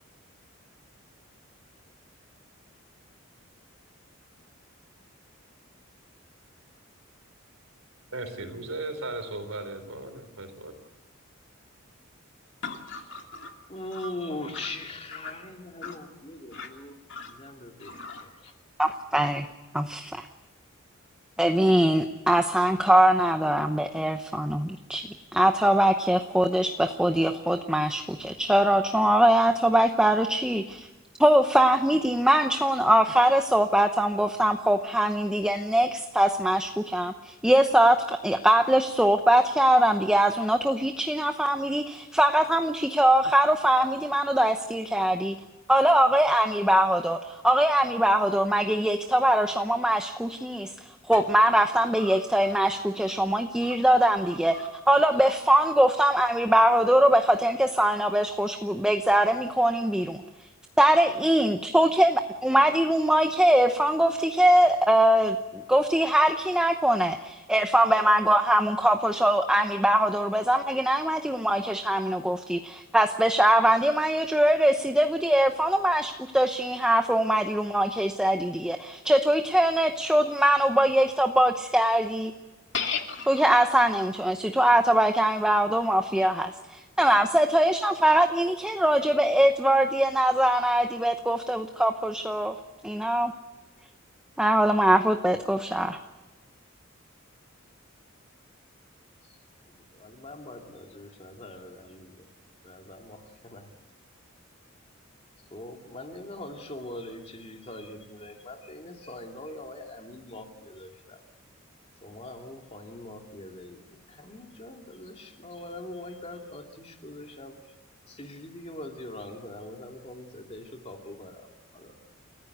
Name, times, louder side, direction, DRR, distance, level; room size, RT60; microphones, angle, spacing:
voice 1, 8.1-10.8, right 2 dB, 85° right, 7 dB, 4.1 m, -36 dB
voice 2, 12.6-13.5 13.9-14.1 14.5-14.7 15.2-15.3 15.8-16.0 16.5-16.7 17.1-17.3 17.8-18.3 51.1-52.6 53.0-53.2 53.6-53.8 54.2-54.7 55.1-55.3 82.7-83.7, left 5 dB, 55° left, 3 dB, 2.7 m, -37 dB
voice 3, 13.7-16.9 17.3-18.5 99.2-99.4 99.7-102.3 102.6-103.7 105.5-111.2 112.0-117.6 118.1-121.5 121.7-121.9, left 2 dB, 30° left, 3 dB, 2.8 m, -42 dB
voice 4, 18.8-19.5 19.7-20.3 21.4-30.9 31.2-45.3 45.7-50.7 51.1-54.6 54.9-60.2 60.8-82.3 83.3-92.6 92.8-93.3 94.4-96.0, right 1 dB, 5° right, 6 dB, 0.8 m, -22 dB
29.5 x 15.0 x 8.1 m, 1.1 s
head